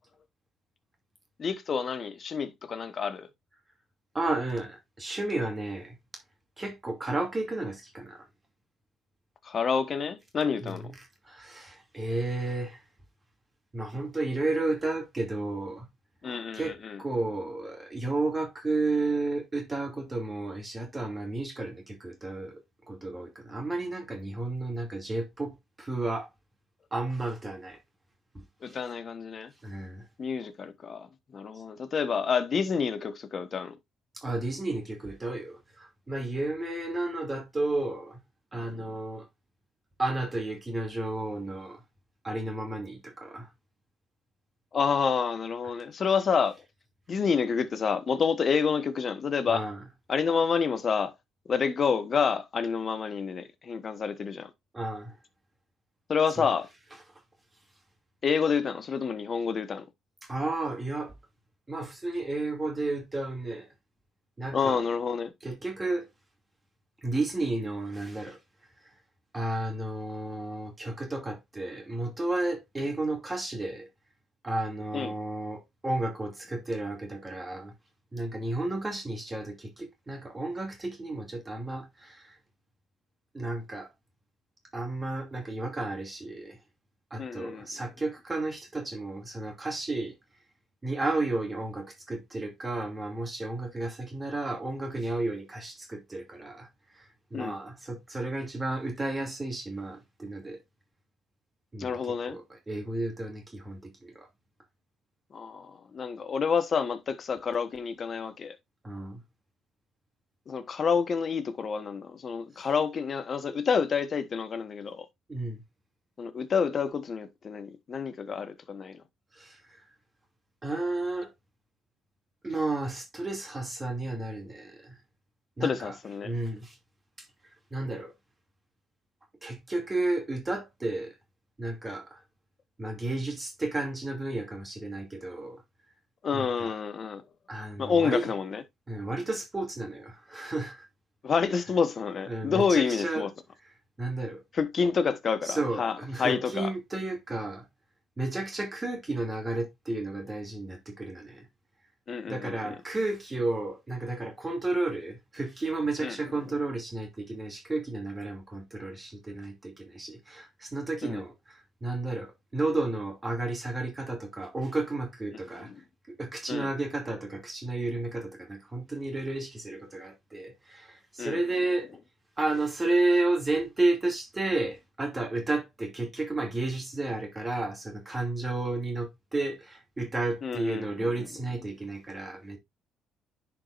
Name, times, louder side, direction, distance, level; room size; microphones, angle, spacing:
voice 1, 1.4-3.3 9.4-10.9 16.2-17.0 28.6-29.5 30.2-31.1 31.3-33.8 44.7-46.5 47.1-49.6 50.1-51.1 51.5-54.5 56.1-56.7 58.2-59.8 64.5-65.3 74.9-75.1 87.2-87.6 97.3-97.5 101.8-102.4 105.3-108.6 110.5-115.1 116.2-119.0 125.6-126.3 136.2-137.2 137.8-138.6 141.2-143.3 144.6-146.7 152.1-152.7 156.0-156.2 161.0-161.2 165.6-165.7 166.5-166.7 171.2-171.4 180.4-181.1, left 6 dB, 45° left, 1.1 m, -28 dB
voice 2, 4.1-6.0 6.6-8.3 10.6-12.8 13.7-15.9 16.5-26.3 26.9-27.8 28.3-28.8 29.6-30.0 34.1-38.2 38.5-39.3 40.0-41.8 42.2-43.5 49.5-49.8 54.7-55.1 56.4-56.5 60.2-61.1 61.7-63.7 64.4-64.8 65.4-66.1 67.0-68.4 69.3-73.9 74.4-77.7 78.1-82.4 83.3-83.9 84.7-86.6 87.1-90.2 90.8-96.7 96.9-100.6 101.7-102.0 102.3-104.3 108.8-109.2 112.6-112.7 115.3-115.6 119.3-119.8 120.6-121.3 122.4-125.0 125.6-126.0 126.2-126.8 127.7-128.1 129.4-131.2 131.6-132.2 132.8-135.6 136.3-136.7 137.5-138.3 138.9-140.9 142.2-143.3 144.0-144.4 145.4-147.7 148.2-151.5 152.3-165.7 166.1-172.0 172.4-182.6, right 2 dB, 20° right, 2.4 m, -32 dB
10.5 x 4.7 x 2.5 m
cardioid pair, 90°, 0 cm